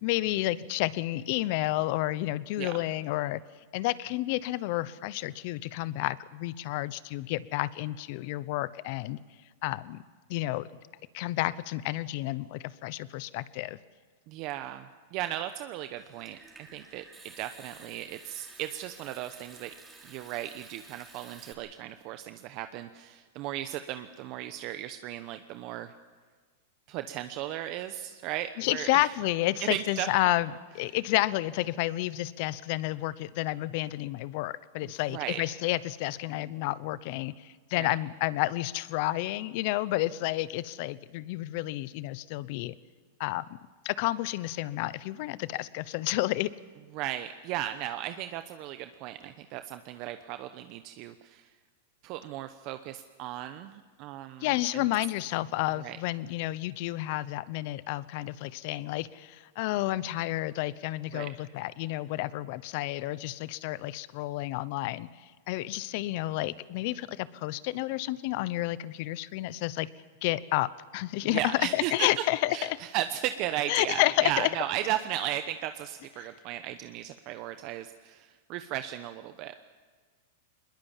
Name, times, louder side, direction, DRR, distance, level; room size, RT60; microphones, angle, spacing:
voice 1, 0.0-3.4 3.7-9.2 9.6-10.0 10.3-10.7 11.1-13.8 28.6-42.7 43.2-43.4 43.8-46.5 54.4-69.9 70.2-72.8 73.7-74.5 76.2-76.3, left 17 dB, 55° left, 18 dB, 0.8 m, -30 dB
voice 2, 14.3-17.0 17.4-19.7 20.0-25.9 26.9-29.1 29.6-30.4 34.8-35.4 37.8-37.9 46.9-51.5 52.0-54.8 55.8-56.0 61.1-61.3 71.2-72.1 72.5-79.6, right 13 dB, 45° right, 9 dB, 0.9 m, -36 dB
Water tap faucet / Sink (filling or washing) / Trickle dribble, 16.0-21.5, right 3 dB, 15° right, 3.5 m, -52 dB
21.5 x 21.0 x 7.4 m, 1.5 s
hypercardioid pair, 130°, 0 cm